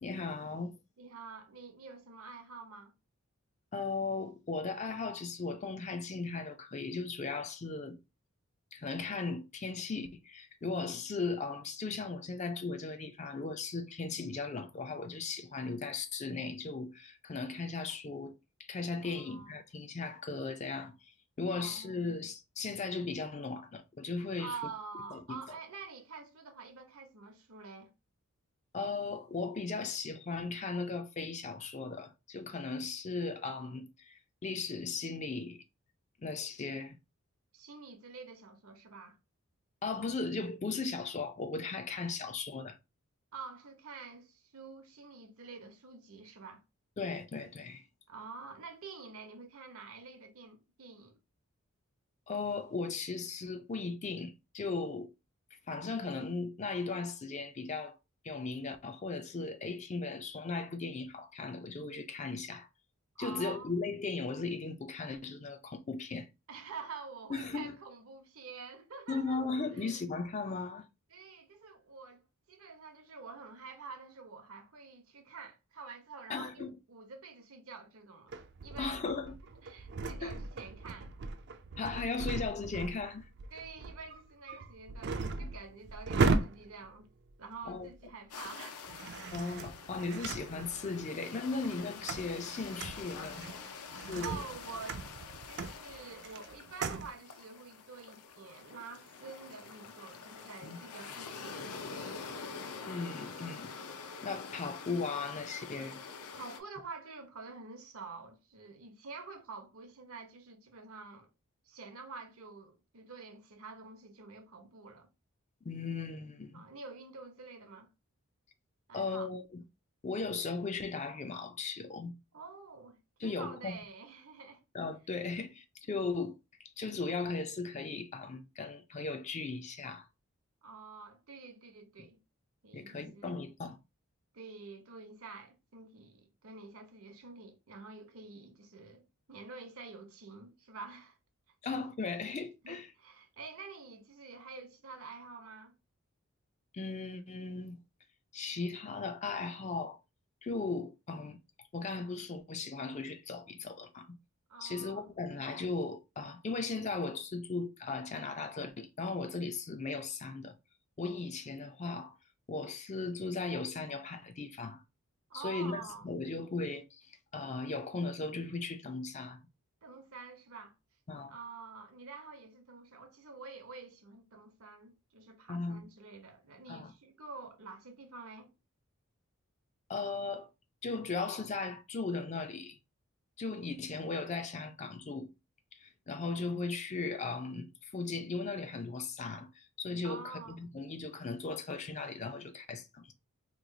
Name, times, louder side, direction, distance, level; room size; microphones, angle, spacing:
voice 1, 0.0-0.8 3.7-8.0 8.7-24.5 25.1-25.6 28.7-35.6 36.2-37.0 39.8-42.8 47.0-47.8 52.3-55.1 55.7-58.0 58.2-62.7 63.2-66.3 67.3-67.8 69.1-70.9 76.3-76.8 78.8-79.4 80.2-80.3 81.8-83.3 85.4-85.5 87.7-87.9 89.3-93.5 93.9-94.4 100.6-100.8 102.9-103.7 104.2-106.0 115.7-116.6 118.9-119.6 120.0-122.2 123.2-123.7 124.7-130.1 132.7-133.8 141.6-142.9 146.7-147.8 148.3-150.0 150.4-151.4 151.7-154.2 154.6-160.5 161.0-162.2 162.5-164.8 165.3-169.5 171.1-171.4 175.5-175.9 176.7-176.9 179.9-180.5 180.8-182.8 183.4-185.3 185.7-193.1, left 4 dB, 30° left, 0.4 m, -37 dB
voice 2, 1.0-2.9 19.0-19.6 21.6-22.1 24.4-27.9 37.5-39.2 43.3-46.6 48.1-51.2 63.1-63.7 66.5-69.4 69.7-70.0 71.1-72.2 72.5-78.3 78.6-78.9 79.6-81.1 83.5-87.1 87.4-88.9 89.2-89.6 94.0-95.0 95.4-102.3 106.3-111.3 111.6-115.1 116.5-117.9 118.9-119.3 122.3-124.6 130.6-132.2 132.6-133.4 134.3-141.2 142.6-145.7 154.5-155.1 165.3-166.1 169.8-170.7 171.3-178.5 190.0-190.6, right 4 dB, 75° right, 0.8 m, -48 dB
sound 1, 78.3-88.1 88.8-91.0 91.5-97.1, right 3 dB, 50° right, 0.4 m, -37 dB
sound 2, 88.3-106.6, left 5 dB, 85° left, 0.5 m, -46 dB
3.0 x 2.3 x 3.8 m
head